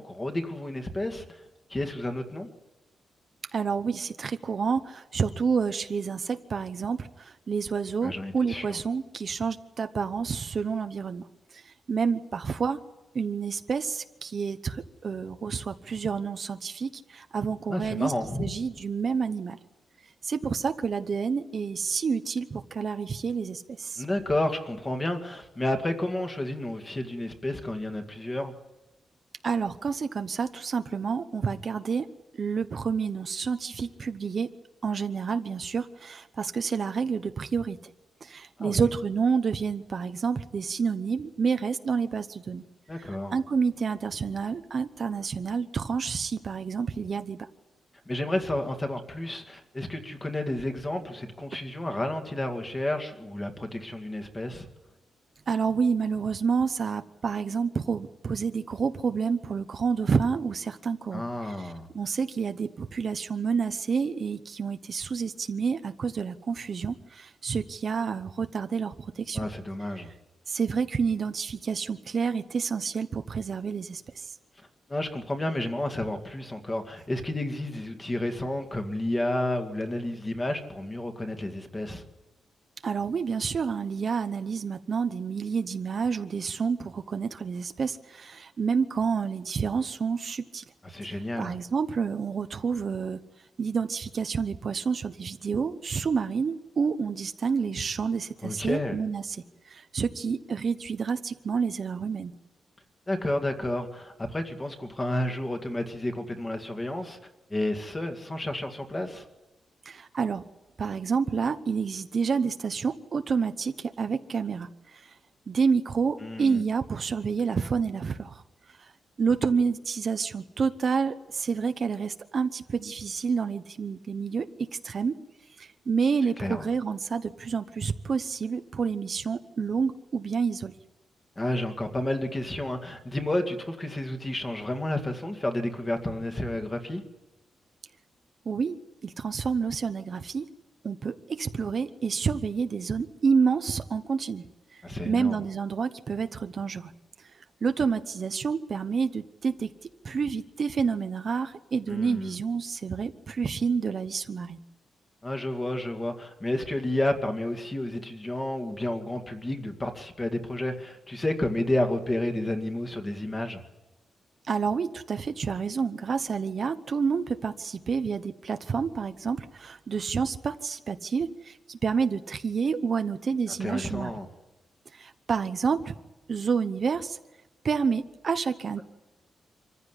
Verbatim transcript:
redécouvre une espèce qui est sous un autre nom? Alors oui, c'est très courant, surtout euh, chez les insectes par exemple, les Ah, oiseaux j'en ou étais les sûr. poissons qui changent d'apparence selon l'environnement. Même parfois, une espèce qui est tr- euh, reçoit plusieurs noms scientifiques avant qu'on Ah, c'est réalise qu'il marrant. s'agit du même animal. C'est pour ça que l'A D N est si utile pour clarifier les espèces. D'accord, je comprends bien. Mais après, comment on choisit le nom officiel d'une espèce quand il y en a plusieurs? Alors, quand c'est comme ça, tout simplement, on va garder le premier nom scientifique publié, en général, bien sûr, parce que c'est la règle de priorité. Ah Les ouais, autres noms deviennent par exemple des synonymes, mais restent dans les bases de données. Un d'accord. comité international, international tranche si, par exemple, il y a débat. Mais j'aimerais sa- en savoir plus. Est-ce que tu connais des exemples où cette confusion a ralenti la recherche ou la protection d'une espèce? Alors oui, malheureusement, ça a par exemple pro- posé des gros problèmes pour le grand dauphin ou certains coraux. Ah, On sait qu'il y a des populations menacées et qui ont été sous-estimées à cause de la confusion, ce qui a retardé leur protection. ah, c'est dommage. C'est vrai qu'une identification claire est essentielle pour préserver les espèces. Non, je comprends bien, mais j'aimerais en savoir plus encore. Est-ce qu'il existe des outils récents comme l'I A ou l'analyse d'images pour mieux reconnaître les espèces? Alors oui, bien sûr, hein, l'I A analyse maintenant des milliers d'images ou des sons pour reconnaître les espèces, même quand les différences sont subtiles. Ah, c'est Par génial. exemple, on retrouve euh, l'identification des poissons sur des vidéos sous-marines où on distingue les champs des Ok. cétacés menacés, ce qui réduit drastiquement les erreurs humaines. D'accord, d'accord. Après, tu penses qu'on pourra un jour automatiser complètement la surveillance, et ce, sans chercheur sur place? Alors, par exemple, là, il existe déjà des stations automatiques avec caméra, des micros et Hmm. I A pour surveiller la faune et la flore. L'automatisation totale, c'est vrai qu'elle reste un petit peu difficile dans les, les milieux extrêmes, mais C'est les clair. progrès rendent ça de plus en plus possible pour les missions longues ou bien isolées. Ah, j'ai encore pas mal de questions, hein. Dis-moi, tu trouves que ces outils changent vraiment la façon de faire des découvertes en océanographie? Oui, ils transforment l'océanographie. On peut explorer et surveiller des zones immenses en continu, Ah, c'est même dans énorme. des endroits qui peuvent être dangereux. L'automatisation permet de détecter plus vite des phénomènes rares et donner une Hmm. vision, c'est vrai, plus fine de la vie sous-marine. Ah, je vois, je vois. Mais est-ce que l'I A permet aussi aux étudiants ou bien au grand public de participer à des projets? Tu sais, comme aider à repérer des animaux sur des images? Alors oui, tout à fait, tu as raison. Grâce à l'I A, tout le monde peut participer via des plateformes, par exemple, de sciences participatives qui permet de trier ou annoter des images sous-marines. Intéressant. Par exemple, Zooniverse permet à chacun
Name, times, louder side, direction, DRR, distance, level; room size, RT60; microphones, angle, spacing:
voice 1, 0.0-1.4 1.7-2.5 8.0-8.8 17.7-18.5 24.0-28.5 38.6-38.9 42.9-43.4 48.1-54.7 61.1-61.9 69.3-70.1 74.9-82.0 90.8-91.5 98.4-99.0 103.1-107.2 107.5-109.3 116.2-116.6 126.4-126.7 131.4-137.0 144.8-145.4 151.9-152.4 155.2-163.6 173.6-174.3, left 1 dB, 15° left, 6 dB, 2.1 m, -31 dB
voice 2, 3.5-11.2 11.5-12.8 13.1-18.1 18.4-19.6 20.2-24.0 29.4-34.5 34.8-37.8 38.2-42.6 42.9-47.5 55.5-69.4 70.5-74.4 82.8-90.6 91.0-93.2 93.6-99.4 99.6-102.3 109.8-110.4 110.8-115.2 115.5-118.4 118.7-118.9 119.2-125.2 125.6-130.7 138.5-140.5 140.8-144.4 144.7-146.9 147.2-154.6 164.4-174.1 174.9-175.9 176.3-177.2 177.6-178.8, right 5 dB, 40° right, 9 dB, 0.8 m, -29 dB
25.5 x 15.0 x 9.8 m, 1.0 s
wide cardioid pair, 155°, 0 cm